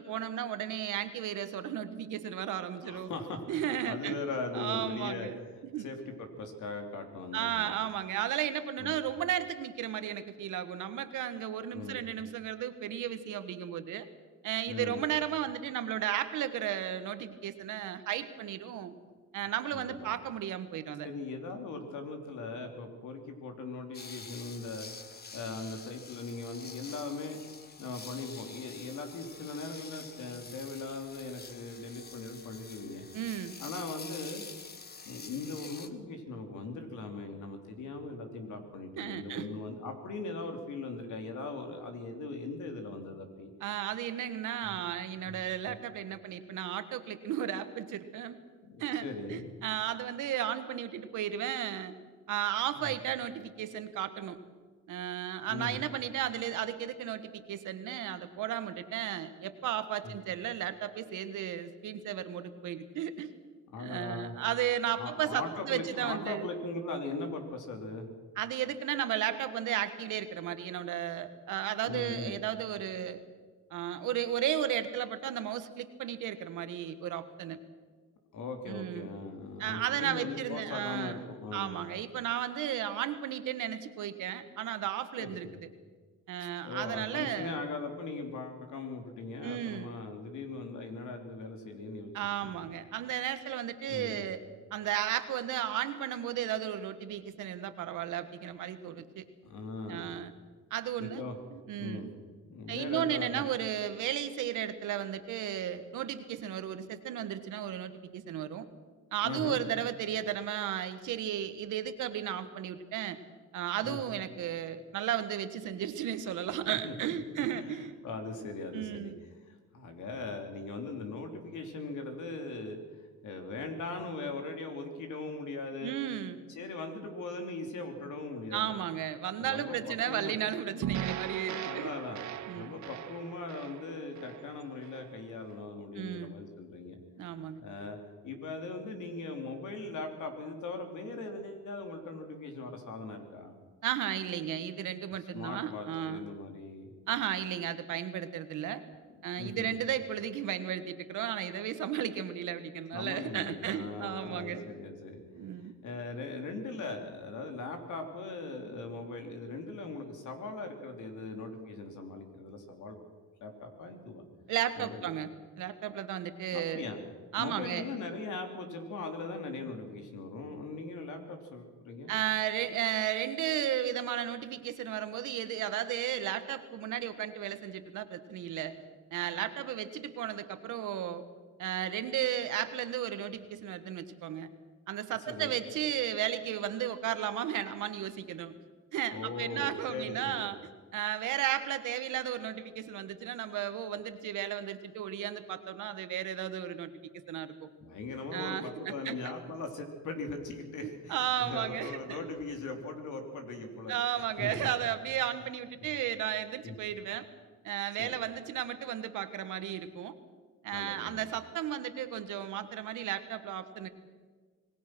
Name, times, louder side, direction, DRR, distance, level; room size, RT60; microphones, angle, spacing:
voice 1, 0.0-3.1 3.5-4.2 4.5-5.4 5.6-5.8 7.3-14.1 14.4-18.9 19.3-21.1 33.1-33.6 39.0-39.5 43.6-48.4 48.8-49.0 49.3-51.9 52.3-54.4 54.9-63.3 63.8-66.5 68.4-73.2 73.7-77.6 78.7-79.1 79.6-81.2 81.5-85.7 86.3-87.6 89.4-89.9 92.1-94.4 94.7-99.2 99.9-100.3 100.7-101.2 101.5-102.1 102.7-108.7 109.1-113.2 113.5-117.9 118.7-119.2 125.8-126.4 128.5-131.9 132.5-132.7 135.9-136.4 137.2-137.6 143.8-146.2 147.1-148.8 149.2-154.6 155.3-155.7 164.5-165.3 165.5-166.9 167.3-167.9 172.1-178.8 179.1-181.2 181.6-184.5 184.9-188.5 188.9-190.6 190.9-196.9 197.3-197.7 198.3-199.2 200.8-202.3 203.5-207.3 207.6-210.1 210.6-213.9, right 11 dB, 85° right, 11 dB, 1.6 m, -34 dB
voice 2, 2.8-7.7 8.8-9.0 11.7-12.0 14.7-15.0 19.7-19.9 21.0-27.4 27.8-33.1 33.6-34.4 35.1-43.5 44.6-44.8 45.2-45.7 48.6-49.5 52.7-52.9 55.5-55.8 60.0-60.1 63.7-64.4 65.0-68.1 71.8-72.4 78.3-81.8 85.2-85.6 86.6-92.1 92.4-92.6 93.9-94.2 99.4-100.2 101.0-101.4 101.8-102.1 102.4-103.4 109.2-109.6 113.8-114.0 116.7-119.1 119.4-126.0 126.6-128.7 129.4-130.3 130.8-130.9 131.6-132.2 132.5-137.0 137.6-138.0 138.2-143.6 145.2-146.9 149.4-149.8 152.9-155.2 155.6-163.0 163.4-164.2 164.8-165.1 166.5-167.0 167.4-172.2 185.3-185.5 189.1-190.5 197.8-204.7 205.9-206.0 206.6-206.8 208.0-208.1 210.7-211.2, left 3 dB, 75° left, 5 dB, 3.4 m, -40 dB
sound 1, 23.9-35.9, left 4 dB, 30° left, 1.6 m, -48 dB
sound 2, 130.8-135.1, right 11 dB, 65° right, 0.9 m, -39 dB
26.0 x 19.5 x 6.2 m, 1.4 s
cardioid pair, 90°, 30 cm